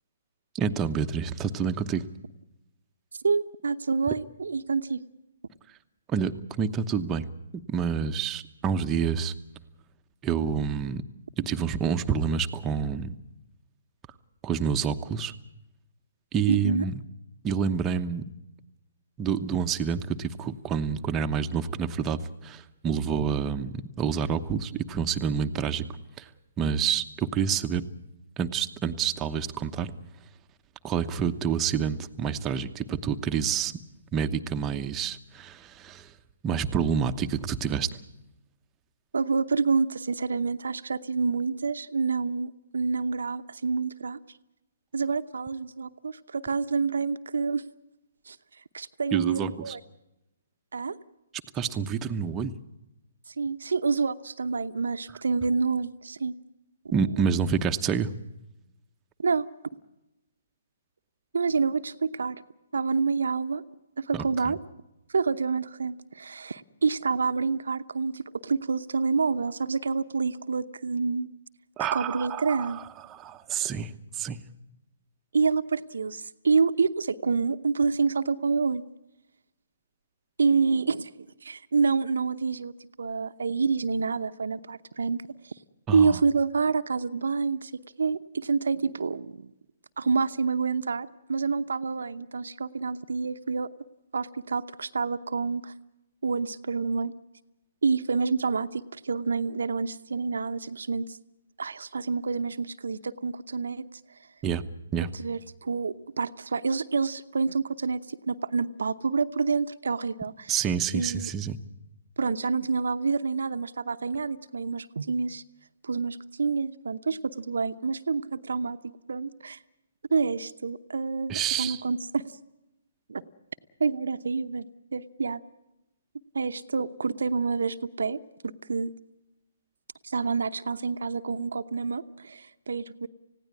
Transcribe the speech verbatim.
Então, Beatriz, está tudo bem contigo? Sim, está tudo bem. E contigo? Olha, comigo está tudo bem, mas há uns dias eu, hum, eu tive uns, uns problemas com, com os meus óculos e Uhum. hum, eu lembrei-me do, do acidente que eu tive co- quando, quando era mais novo, que na verdade me levou a, a usar óculos e que foi um acidente muito trágico. Mas eu queria saber, antes, antes talvez de contar, qual é que foi o teu acidente mais trágico, tipo a tua crise médica mais, mais problemática que tu tiveste. Uma boa pergunta, sinceramente. Acho que já tive muitas, não, não grave, assim, muito graves. Mas agora que falas dos óculos, por acaso lembrei-me que, que espetei E um os dois vidro no óculos? olho. Ah? Espetaste um vidro no olho? Sim, sim, uso óculos também, mas espetei um vidro no olho, sim. M- Mas não ficaste cega? Não, imagina, vou-te explicar. Estava numa aula da Ok. faculdade, foi relativamente recente, e estava a brincar com, tipo, a película do telemóvel. Sabes aquela película que, que cobre o ecrã? Ah, sim, sim. E ela partiu-se. E eu, eu não sei como, um pedacinho saltou para o meu olho. E não, não atingiu tipo a, a íris nem nada, foi na parte branca. E eu Ah, fui lavar à casa de banho, não sei o quê, e tentei tipo ao máximo aguentar, mas eu não estava bem. Então cheguei ao final do dia e fui ao, ao hospital porque estava com o olho super vermelho. E foi mesmo traumático porque eles nem deram anestesia nem nada, simplesmente. Ai, eles fazem uma coisa mesmo esquisita com um cotonete yeah, yeah. de ver, tipo, a parte de baixo. Eles, eles põem-te um cotonete, tipo, na, na pálpebra por dentro. É horrível. Sim, sim, sim, E sim, sim. pronto, já não tinha lá o vidro nem nada, mas estava arranhado e tomei umas gotinhas, pus umas gotinhas, pronto, depois ficou tudo bem. Mas foi um bocado traumático, pronto. De resto, uh, já me Ixi. aconteceu. Foi agora rir, mas teve piada. De resto, cortei-me uma vez do pé, porque estava a andar descalça em casa com um copo na mão, para ir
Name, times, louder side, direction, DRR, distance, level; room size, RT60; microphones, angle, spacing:
voice 1, 0.5-2.0 6.1-7.3 7.7-9.3 10.2-11.0 11.4-13.1 14.4-15.3 16.3-16.9 17.4-18.2 19.2-25.9 26.2-26.3 26.6-27.8 28.4-29.9 30.8-33.7 34.1-36.1 36.4-37.9 49.1-49.8 51.5-52.6 56.9-58.1 64.1-64.5 71.8-74.4 85.9-86.2 104.4-104.6 104.9-105.1 110.5-111.6 121.3-121.8, right 7 dB, 20° right, 6 dB, 1.0 m, -28 dB
voice 2, 3.2-5.0 16.5-16.8 39.1-44.2 44.9-47.6 48.3-48.4 48.7-49.8 50.7-51.0 53.4-56.3 56.8-57.0 59.2-59.5 61.3-62.4 62.7-63.6 64.0-64.6 65.1-71.3 71.9-72.8 75.3-78.8 80.4-81.1 81.4-82.7 83.0-85.2 85.9-87.7 88.0-89.5 90.0-93.7 94.1-95.7 96.2-97.1 97.8-101.2 101.6-103.8 105.1-110.6 110.9-111.3 112.2-115.4 115.8-118.8 119.1-119.6 120.1-122.2 123.1-123.2 123.8-124.7 124.9-125.4 126.3-128.2 128.4-128.9 130.0-133.1, right 4 dB, 75° right, 10 dB, 0.8 m, -28 dB
19.5 x 16.0 x 9.6 m, 0.93 s
hypercardioid pair, 140°, 0 cm